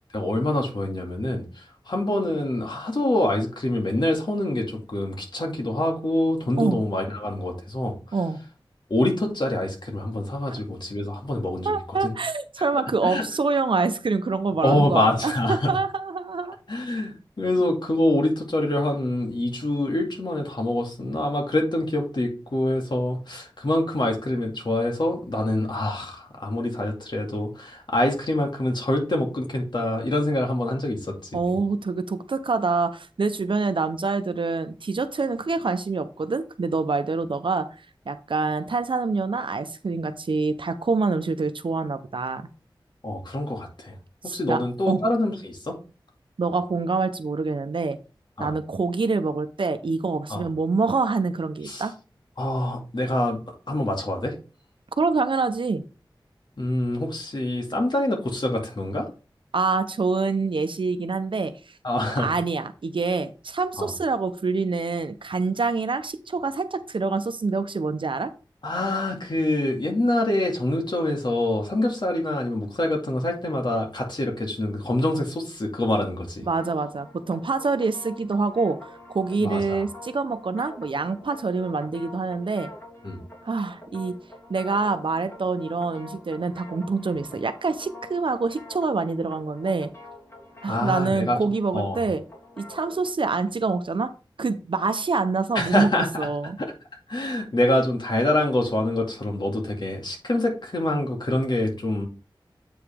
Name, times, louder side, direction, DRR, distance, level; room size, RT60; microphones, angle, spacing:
voice 1, 0.1-7.9 8.9-12.1 13.0-13.2 14.6-15.7 16.7-31.6 43.0-43.9 44.2-45.8 48.4-48.5 50.3-50.4 51.6-51.8 52.4-53.4 53.7-54.3 56.6-59.1 61.8-62.3 63.8-63.9 68.6-76.5 79.4-79.8 83.0-83.2 90.7-91.4 91.7-92.0 95.5-96.1 96.6-96.7 97.1-102.1, left 1 dB, 60° left, 1 dB, 2.2 m, -25 dB
voice 2, 11.6-16.6 31.3-37.7 38.1-42.5 44.3-44.6 44.9-45.0 46.4-48.0 48.4-51.9 55.0-55.8 59.5-61.5 62.2-68.3 76.5-82.7 83.5-84.2 84.5-89.9 90.6-92.2 92.6-94.1 94.4-95.9 96.2-96.6, right 4 dB, 75° right, 10 dB, 0.7 m, -26 dB
sound 1, 76.4-93.1, left 1 dB, 35° left, 3.1 m, -46 dB
8.0 x 4.9 x 3.6 m, 0.33 s
wide cardioid pair, 70°, 9 cm